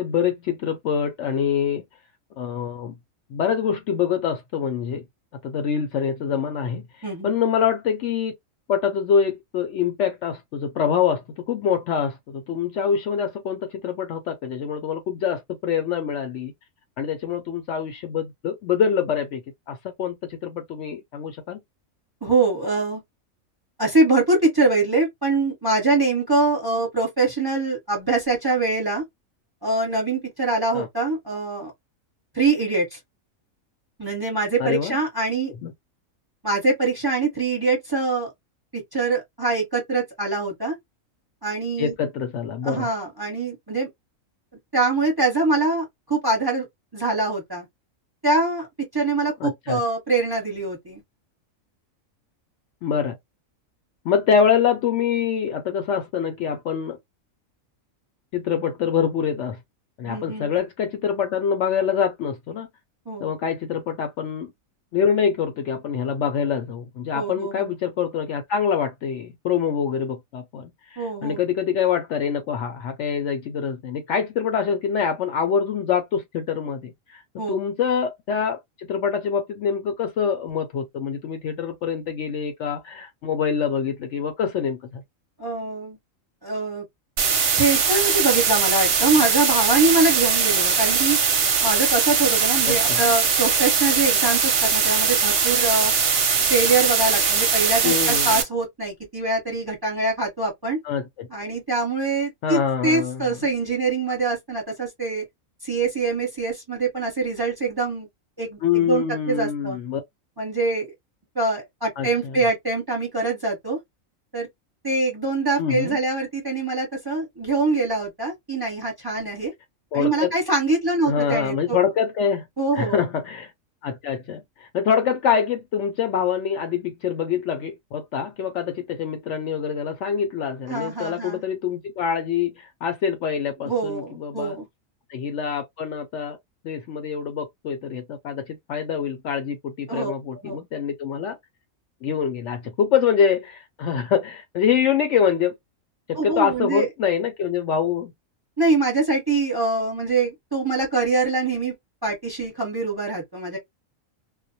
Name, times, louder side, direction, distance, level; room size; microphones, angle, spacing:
voice 1, 0.0-1.8 2.4-2.9 3.3-5.0 5.4-6.9 7.2-8.3 8.7-16.5 17.0-19.4 19.7-21.6 30.7-30.9 34.6-35.0 35.6-35.7 41.8-42.9 49.4-49.8 52.8-53.1 54.0-57.0 58.3-59.6 60.0-62.7 63.2-64.5 64.9-77.2 77.5-85.0 92.7-93.0 97.8-98.4 100.8-101.3 102.4-103.4 108.6-110.0 112.0-112.4 115.6-116.0 119.9-120.3 121.1-122.5 122.7-123.5 123.8-134.6 135.1-136.4 136.6-141.4 142.0-145.5 146.1-148.1, left 7 dB, 65° left, 0.8 m, -25 dB
voice 2, 7.0-7.3 22.2-23.0 23.8-29.0 29.6-31.7 32.3-33.0 34.0-35.5 36.4-38.3 38.7-40.8 41.4-41.9 42.6-43.9 44.7-46.7 46.9-47.7 48.2-48.7 48.9-51.0 60.0-60.5 63.1-63.3 67.1-67.7 71.0-71.4 77.4-77.6 85.4-86.0 86.4-86.8 87.6-91.2 91.6-95.9 96.5-100.8 101.3-105.2 105.6-108.1 108.4-109.8 110.4-110.9 111.3-113.8 114.3-114.5 114.8-119.5 119.9-121.8 122.6-123.0 130.7-131.4 133.6-134.7 139.9-140.1 140.4-140.6 146.1-146.9 148.6-151.7 152.0-153.6, right 3 dB, 20° right, 0.8 m, -24 dB
sound 1, 87.2-98.4, right 6 dB, 55° right, 0.8 m, -20 dB
2.3 x 2.1 x 2.6 m
omnidirectional pair, 1.4 m